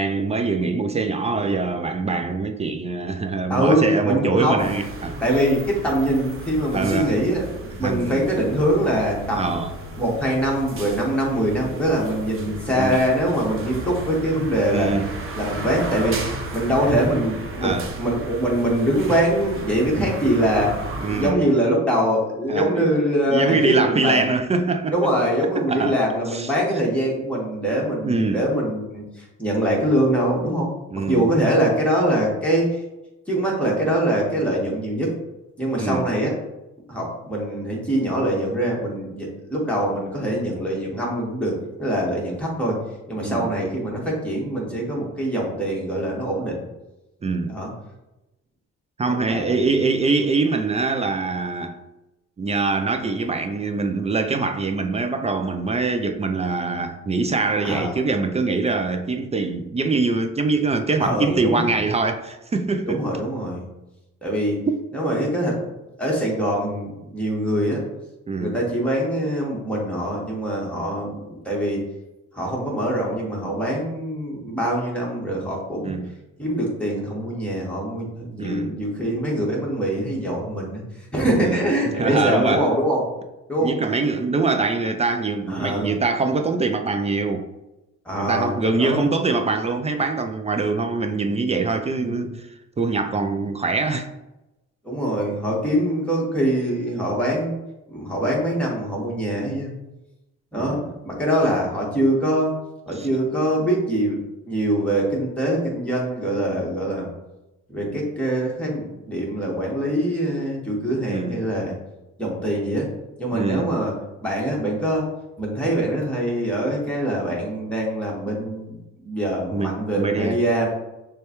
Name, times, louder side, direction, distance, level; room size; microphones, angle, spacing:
voice 1, 0.0-5.2 6.7-7.2 7.8-8.2 9.4-9.7 12.8-13.0 14.7-15.1 17.6-17.9 21.0-21.5 22.5-22.9 23.3-25.0 25.7-26.0 26.3-26.5 28.0-28.4 30.9-31.3 35.8-36.1 43.2-43.5 47.2-47.6 49.0-51.8 52.4-63.0 68.3-68.6 75.8-76.1 78.4-78.8 81.4-81.6 82.0-82.7 83.6-87.5 88.1-92.5 92.8-94.1 100.5-100.9 102.9-103.1 111.1-111.5 113.3-113.8 119.5-120.4, right 3 dB, 20° right, 0.3 m, -23 dB
voice 2, 3.5-4.7 5.2-7.5 7.8-9.6 10.0-14.9 15.3-20.7 21.1-24.3 24.9-32.8 33.3-35.1 35.6-36.3 36.9-42.8 43.1-46.6 47.5-47.7 49.1-49.7 57.6-57.9 61.0-61.6 62.9-63.6 64.2-64.6 64.9-65.6 66.0-67.8 68.4-71.8 72.3-75.9 76.4-80.8 81.1-83.0 83.5-83.8 85.5-85.9 88.0-89.1 92.0-92.2 94.8-97.6 97.9-99.7 100.5-102.6 102.9-104.2 104.4-107.1 107.7-111.7 112.2-112.9 113.2-113.9 114.2-115.0 115.4-120.7, right 1 dB, 5° left, 1.5 m, -23 dB
sound 1, 4.6-21.3, right 2 dB, 45° right, 0.8 m, -34 dB
6.3 x 2.3 x 3.0 m
cardioid pair, 90°, 30 cm